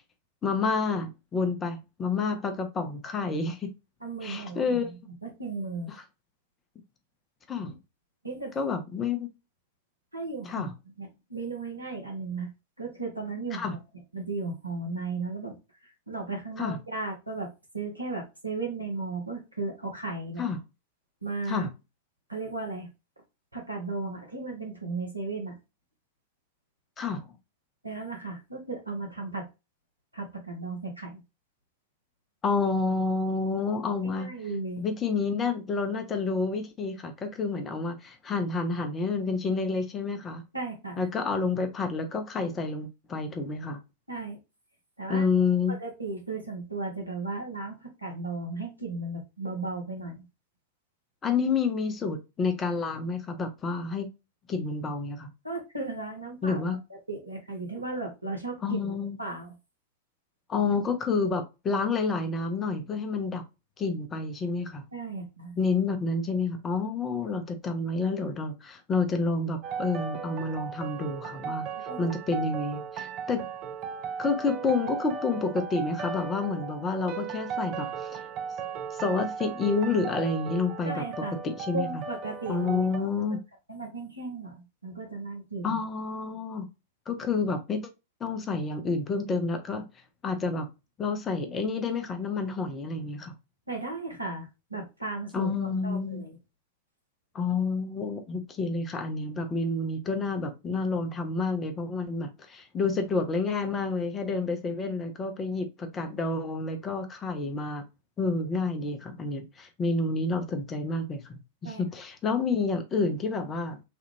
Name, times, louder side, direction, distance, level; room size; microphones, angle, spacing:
voice 1, 0.4-3.7 4.2-4.9 5.9-6.0 7.5-7.8 8.6-9.3 10.5-10.7 13.5-13.7 16.6-16.8 20.4-20.6 21.5-21.7 27.0-27.3 32.4-34.3 34.8-40.4 41.0-43.8 45.1-45.7 51.2-54.1 54.5-55.3 56.4-56.8 58.6-59.2 60.5-63.4 63.8-64.8 65.6-71.7 72.0-73.4 74.2-78.2 78.9-81.0 81.4-81.9 82.5-83.4 85.6-86.6 87.1-87.9 88.2-89.9 90.2-90.7 91.0-93.3 95.3-96.2 97.3-107.8 108.2-113.8, left 4 dB, 25° left, 0.6 m, -29 dB
voice 2, 4.0-5.0 5.2-5.9 8.2-8.5 10.1-10.7 11.0-12.5 12.8-13.8 14.1-15.6 15.8-20.4 21.2-21.7 22.3-22.9 23.5-25.6 27.8-29.5 30.1-31.2 34.0-34.8 40.5-41.1 44.1-44.4 45.0-45.3 45.7-50.2 55.4-56.6 57.1-59.5 64.9-65.5 71.9-72.1 80.8-81.4 81.7-83.1 83.7-85.8 93.7-95.5 95.8-96.4 111.6-111.9, right 3 dB, 85° right, 1.1 m, -35 dB
sound 1, 69.6-83.0, right 6 dB, 40° right, 0.4 m, -36 dB
3.2 x 2.4 x 3.0 m
figure-of-eight pair, 90°, 0 cm